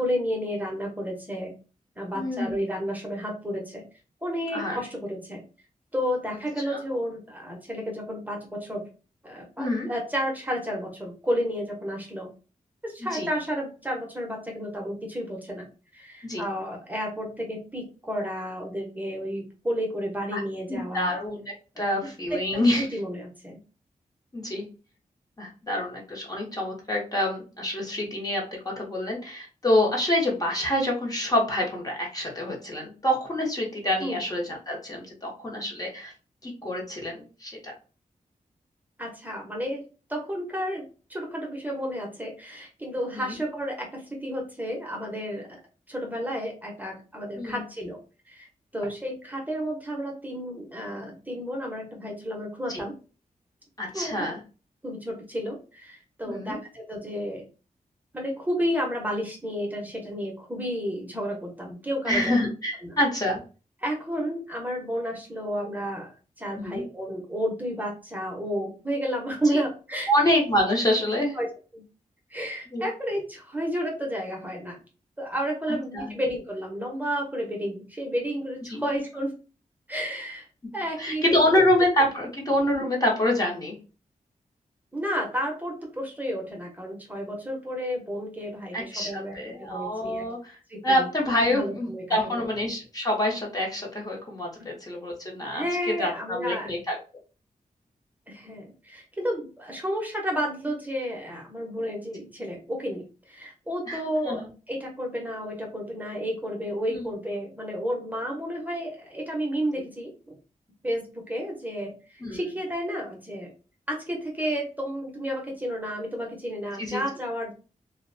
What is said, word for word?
কোলে নিয়ে নিয়ে রান্না করেছে, বাচ্চার হুম। ওই রান্নার সময় হাত পুড়েছে। অনেক কষ্ট আচ্ছা। করেছে। তো দেখা গেল আচ্ছা। যে ওর আ ছেলেকে যখন পাঁচ বছর আ পাঁচ হুম। আ চার সাড়ে চার বছর কোলে নিয়ে যখন আসলো। সাড়ে জি। চার সাড়ে চার বছরের বাচ্চা কিন্তু তেমন কিছুই বোঝে না। আ জি। এয়ারপোর্ট থেকে পিক করা, ওদেরকে ওই কোলে করে বাড়ি বাহ! নিয়ে কি যাওয়া। দারুণ একটা প্রত্যেকটা ফিলিং। স্মৃতি মনে আছে। জি। বাহ! দারুণ একটা স অনেক চমৎকার একটা আসলে স্মৃতি নিয়ে আপনি কথা বললেন। তো আসলে এই যে বাসায় যখন সব ভাই-বোনরা একসাথে হয়েছিলেন, তখনের স্মৃতিটা নিয়ে হুম। আসলে জানতে চাচ্ছিলাম যে তখন আসলে কি করেছিলেন সেটা? আচ্ছা, মানে তখনকার ছোটখাটো বিষয় মনে আছে। কিন্তু হুম, হাস্যকর একটা স্মৃতি হচ্ছে আমাদের আ ছোটবেলায় একটা আমাদের হুম। খাট ছিল। তো সেই খাটের মধ্যে আমরা তিন আ তিন বোন, আমার একটা ভাই ছিল, আমরা জি। ঘুমাতাম। তো আচ্ছা। ভাই খুবই ছোট ছিল। তো হুম। দেখা যেত যে মানে খুবই আমরা বালিশ নিয়ে এটা সেটা নিয়ে খুবই ঝগড়া করতাম। কেউ কারো জায়গা দিতাম না। আচ্ছা। এখন আমার বোন আসলো, আমরা চার হুম। ভাই-বোন, ওর দুই বাচ্চা, ও হয়ে গেলাম জি। আমরা অনেক মানুষ আসলে। ছয় জন। হুম। এখন এই ছয় জনের তো জায়গা হয় না। তো আমরা করলাম আচ্ছা। এই যে বেডিং করলাম। লম্বা করে বেডিং। সেই বেডিং করে জি। ছয় জন একই কিন্তু অন্য বিছানায় রুমে তারপর কিন্তু অন্য রুমে তারপরে যাননি। না, তারপর তো প্রশ্নই ওঠে না। কারণ ছয় বছর পরে বোনকে, ভাইকে সবাই আমরা একসাথে। একসাথে ও! করেছি। একসাথে মানে স্মৃতি, আপনার খুব ভাইও ভালো উম সময় তখন কাটানো। মানে স সবার সাথে একসাথে হয়ে খুব মজা পেয়েছিল। বলেছে, "না আজকে হ্যাঁ, রাতটা আমরা আমরা এখানেই থাকবো।" হ্যাঁ, কিন্তু আ সমস্যাটা বাধলো যে আ আমার বোনের যে জি। ছেলে, ওকে নিয়ে। ও তো এটা করবে না, ওইটা করবে না, এই করবে, ওই হুম, করবে। মানে ওর মা মনে হয়, এটা আমি মিম জি। দেখেছি Facebook এ, যে হুম। শিখিয়ে দেয় না যে আজকে থেকে তোম তুমি আমাকে চেনো না, আমি তোমাকে চিনি না। জি, জি, যা জি। চাওয়ার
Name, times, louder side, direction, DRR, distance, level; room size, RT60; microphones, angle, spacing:
voice 1, 0.0-1.5 2.0-3.9 4.2-5.4 5.9-8.8 9.2-12.3 12.8-15.7 15.9-21.1 22.8-23.6 34.0-34.1 39.0-39.8 40.1-40.8 41.1-45.6 45.9-48.0 48.3-48.5 48.7-52.9 53.9-54.3 54.8-57.4 58.1-62.3 62.8-63.0 63.8-66.1 66.4-70.1 71.4-71.5 71.7-71.8 72.3-74.8 75.2-79.3 79.9-80.5 80.7-81.6 84.9-90.2 90.7-91.1 91.5-92.4 95.5-96.7 98.3-110.3 110.8-113.5 113.9-117.5, equal, 10° right, 0 dB, 0.7 m, -31 dB
voice 2, 2.1-2.5 4.5-4.8 6.6-6.8 9.6-9.9 13.0-13.3 16.2-16.4 20.3-20.4 20.7-23.0 24.3-24.7 25.4-36.1 36.4-37.7 43.1-43.4 47.4-47.6 52.7-52.8 53.8-54.4 56.3-56.6 62.1-63.4 66.6-66.8 69.4-69.6 70.1-71.4 72.7-72.8 75.9-76.1 78.7-78.8 81.0-83.8 88.7-95.6 96.0-97.0 103.9-104.4 106.9-107.1 112.2-112.4 116.8-117.0, left 1 dB, 25° left, -2 dB, 0.8 m, -26 dB
2.5 x 2.1 x 2.5 m, 0.34 s
wide cardioid pair, 110°, 14 cm